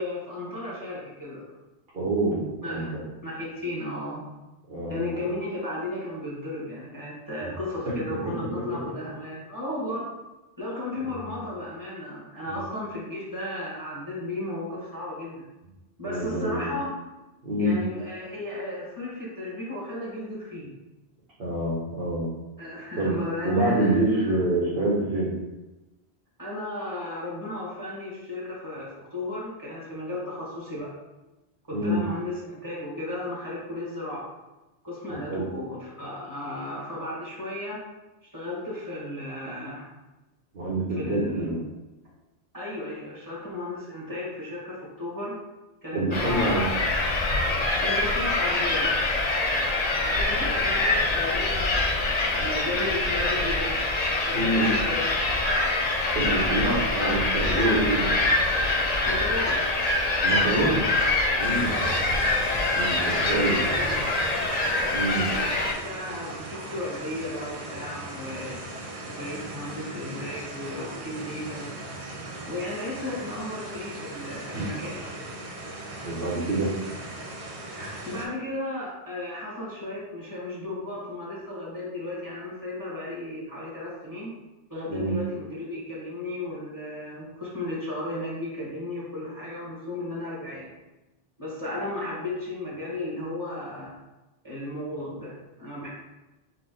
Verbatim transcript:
في أنطرة شرق كده. اوه ن- تمام. ناحية سينا اه. كان اه. الجميل اللي بعدينا كان بيتضرب، يعني كانت قصص كده، وكنا بنطلع مداهمات اه والله. لا وكان في مرمطة بأمانة، أنا أصلا في الجيش ده عديت بيه مواقف صعبة جدا. بس اه. الصراحة يعني امم. آه، هي آه، سوري في التشبيه، واخدها جلدة فيل. اه. اه. طب وبعد بأمانة الجيش يعني. آه، اشتغلت فين؟ أنا ربنا وفقني في شركة في, في أكتوبر، كانت في مجال تخصصي بقى. كنت أنا امم. مهندس إنتاج وكده، أنا خريج كلية زراعة، قسم طب آلات حلو. وقوة. ف... آه، فبعد شوية اشتغلت في ال مهندس في انتاج ال وكده. أيوه أيوه اشتغلت مهندس إنتاج في شركة في أكتوبر. طب كانت استنى معلش. آه، إندستريال حربية بقى. شركة إندستريال حربية، مجال الكباري، امم. الروكيتات، طب لا معلش، ايه روكيت؟ مطارات. مطارات. امم. طب كويس. اه امم. فيها خطوط وردية بقى وبتاع و... وبقيت مهندس إنتاج و- وتيم ليدر، ويعني بقيت نمبر ثلاثة في ال- في المجال. وبعد كده؟ بعد كده آه، حصل شوية مش مش دروبات، هما لسه لغاية دلوقتي، يعني أنا سايبها بقالي حوالي ثلاث سنين. لغاية امم. دلوقتي مديري بيكلمني، وال- وقسم الاتش ار هناك بيكلمني، وكل حاجة ونفسهم إن أنا أرجع يعني. بس أنا ما حبيتش المجال اللي هو المغلق ده، أنا ما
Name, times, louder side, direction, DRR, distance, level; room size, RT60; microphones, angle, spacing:
voice 1, 0.0-1.5 2.6-2.9 3.2-4.3 4.9-10.1 10.6-15.5 16.0-16.9 17.6-20.8 22.6-24.4 26.4-30.9 31.6-34.2 34.8-37.8 38.3-39.9 40.9-41.5 42.5-45.4 45.8-46.9 47.8-49.0 50.0-53.7 54.3-55.0 55.3-55.5 56.2-57.9 59.1-59.6 61.7-62.1 63.2-64.1 65.4-68.5 69.2-71.8 72.5-75.1 77.7-84.3 84.7-90.7 91.4-93.9 94.4-95.9, left 1 dB, 20° right, -7 dB, 1.7 m, -34 dB
voice 2, 1.9-3.0 4.7-5.2 7.4-7.5 7.9-8.0 12.5-12.6 16.0-16.7 17.4-17.7 21.4-22.3 23.0-23.1 23.4-25.3 31.7-32.0 35.3-35.4 40.5-41.6 45.9-46.6 54.3-54.7 56.1-58.0 60.2-60.9 61.4-61.7 62.7-63.6 64.9-65.3 76.0-76.7 84.9-85.1, right 1 dB, 65° right, -7 dB, 1.2 m, -26 dB
sound 1, 46.1-65.7, left 2 dB, 45° left, 0.7 m, -25 dB
sound 2, 61.4-78.3, right 2 dB, 85° right, 1.1 m, -38 dB
6.3 x 2.2 x 3.8 m, 1.0 s
omnidirectional pair, 1.1 m